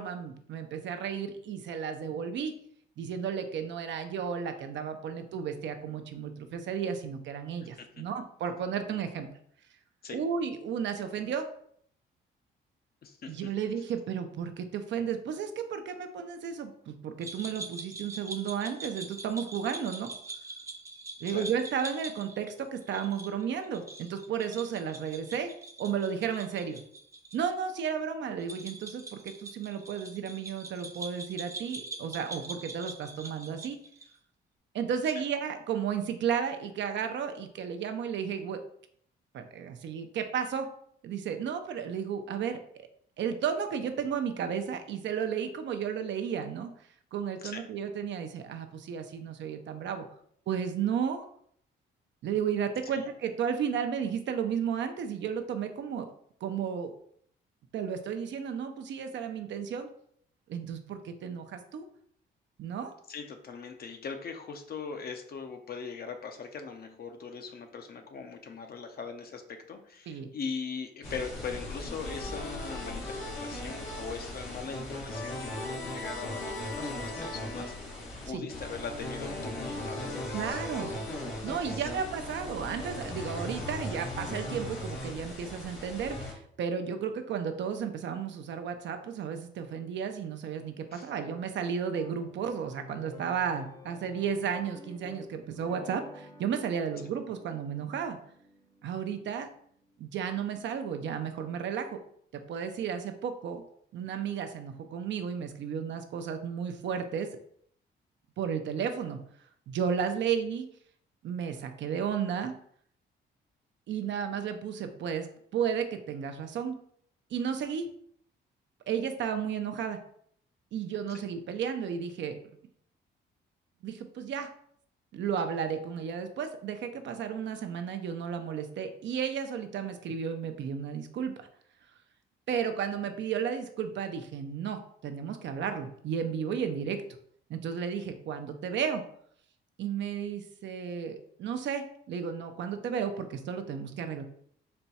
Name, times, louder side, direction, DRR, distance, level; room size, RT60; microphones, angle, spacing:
voice 1, 0.0-2.5 3.0-9.3 10.1-11.5 13.3-20.1 21.2-25.5 25.8-26.8 27.3-33.8 34.7-38.6 39.3-40.7 41.0-42.6 43.2-46.7 47.1-50.1 50.5-51.3 52.2-56.1 56.4-56.9 57.7-59.9 60.5-61.9 62.6-62.9 70.1-70.3 78.3-78.5 80.3-81.0 81.4-98.2 98.8-99.5 100.0-102.0 102.3-103.6 103.9-107.3 108.4-109.2 109.7-110.7 111.2-112.5 113.9-115.3 115.5-116.8 117.3-117.9 118.9-120.0 120.7-122.4 123.8-124.5 125.1-131.5 132.5-137.0 137.5-139.0 139.8-144.2, right 7 dB, 65° right, 7 dB, 0.6 m, -33 dB
voice 2, 13.0-13.4 21.3-21.4 47.4-47.6 52.9-53.1 63.1-81.0 81.7-81.8 90.9-91.1, left 5 dB, 50° left, 5 dB, 0.7 m, -40 dB
sound 1, 17.2-27.4 27.6-27.7 28.4-34.1, right 3 dB, 15° right, 0.5 m, -43 dB
sound 2, 71.0-86.3, left 1 dB, 80° left, 1.4 m, -38 dB
sound 3, 91.9-100.4, left 1 dB, 20° left, 0.7 m, -50 dB
4.3 x 2.3 x 4.1 m, 0.64 s
cardioid pair, 90°, 20 cm